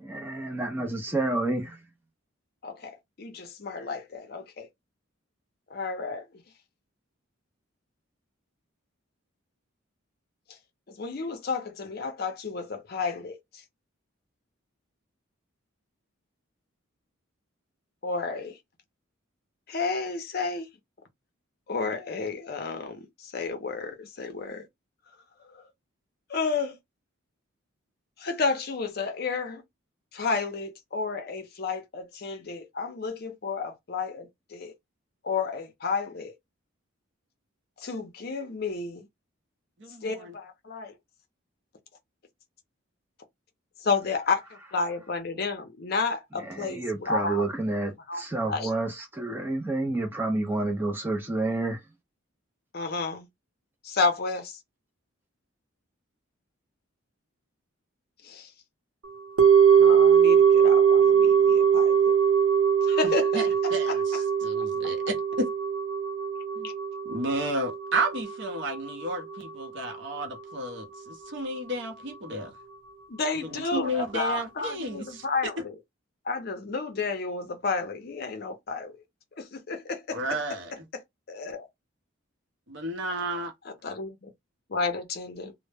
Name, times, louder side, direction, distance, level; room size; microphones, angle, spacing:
voice 1, 0.0-1.8 46.6-51.8, right 2 dB, 10° right, 0.4 m, -29 dB
voice 2, 2.6-4.7 5.7-6.4 10.5-10.6 10.9-13.6 18.0-18.6 19.7-20.7 21.7-24.7 25.4-25.7 26.3-26.8 28.2-29.6 30.1-34.7 35.2-36.4 37.8-39.1 40.0-41.0 43.8-47.5 48.1-48.7 52.7-53.3 53.8-54.6 58.2-58.5 59.7-62.2 62.8-64.2 66.6-66.7 73.1-75.8 76.2-79.0 79.4-80.4 80.9-81.0 81.3-81.7 83.6-84.3 84.7-85.5, left 4 dB, 45° left, 0.5 m, -31 dB
voice 3, 39.8-40.3 63.3-65.5 66.6-66.7 67.0-72.5 73.3-75.2 80.1-80.7 82.7-83.5, right 1 dB, 60° right, 0.7 m, -32 dB
sound 1, 59.4-69.7 69.9-70.0, right 7 dB, 85° right, 0.7 m, -21 dB
2.0 x 2.0 x 3.3 m
head